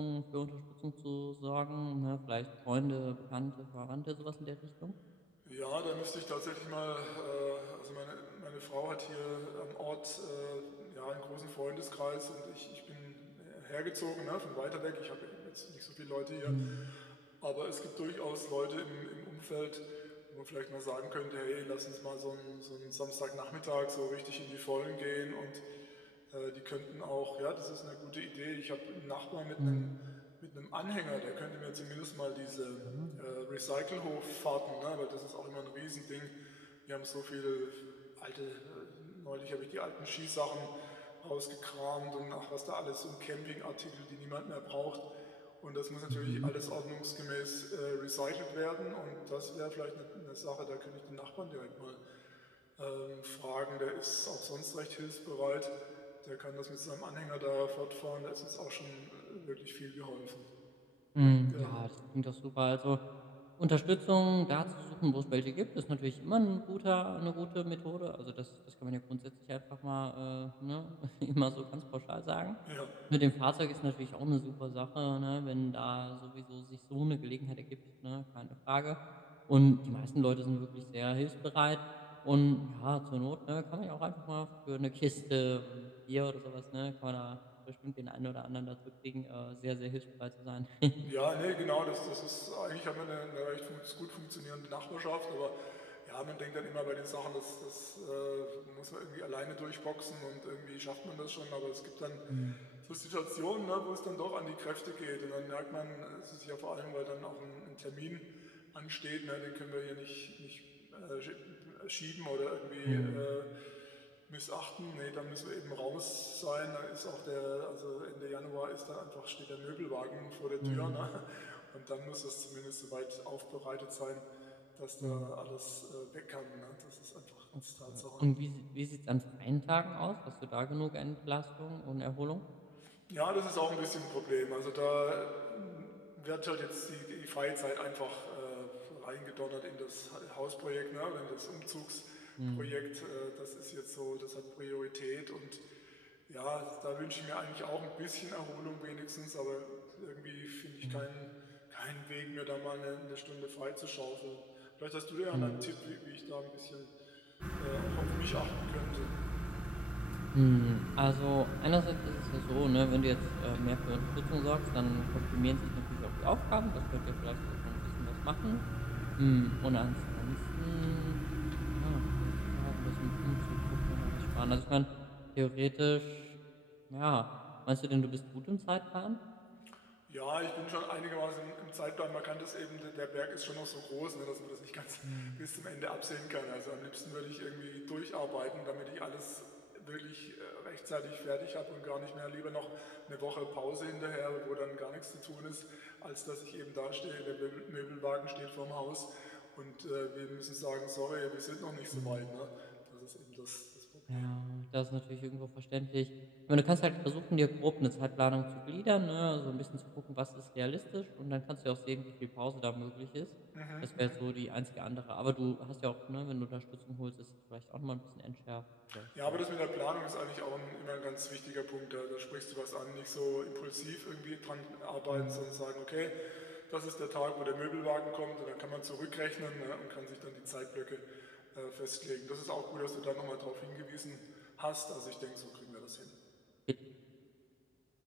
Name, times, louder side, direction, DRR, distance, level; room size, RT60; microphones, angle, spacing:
voice 1, 0.0-4.9 16.5-16.8 29.6-29.9 32.8-33.2 46.1-46.5 61.1-61.9 62.1-63.0 63.6-68.5 68.8-69.2 69.5-72.6 73.1-77.6 78.0-79.0 79.5-81.8 82.2-87.4 87.7-88.8 89.0-90.9 102.3-102.5 112.9-113.3 120.6-121.1 125.0-125.3 127.5-127.6 127.9-130.2 130.5-132.4 142.4-142.7 150.8-151.0 155.3-155.6 160.3-168.6 169.2-171.2 171.8-173.6 173.9-174.9 175.4-176.3 176.9-177.3 177.7-179.2 185.0-185.4 201.9-202.3 204.1-206.1 206.5-209.7 210.1-210.3 210.6-213.3 213.8-217.1 217.5-218.6 218.9-219.1 225.1-225.4 236.7-236.8, right 2 dB, 30° right, 13 dB, 0.6 m, -35 dB
voice 2, 5.5-17.1 17.4-29.9 30.4-60.4 61.2-61.8 72.7-72.9 91.0-110.6 110.9-128.2 132.8-149.7 150.0-159.1 168.9-169.2 179.7-189.5 189.7-203.8 204.1-204.4 213.5-214.2 218.9-236.1, left 1 dB, 10° left, 1 dB, 1.9 m, -42 dB
sound 1, 157.4-174.6, equal, 5° right, 1.0 m, -38 dB
29.0 x 21.5 x 5.8 m, 2.8 s
head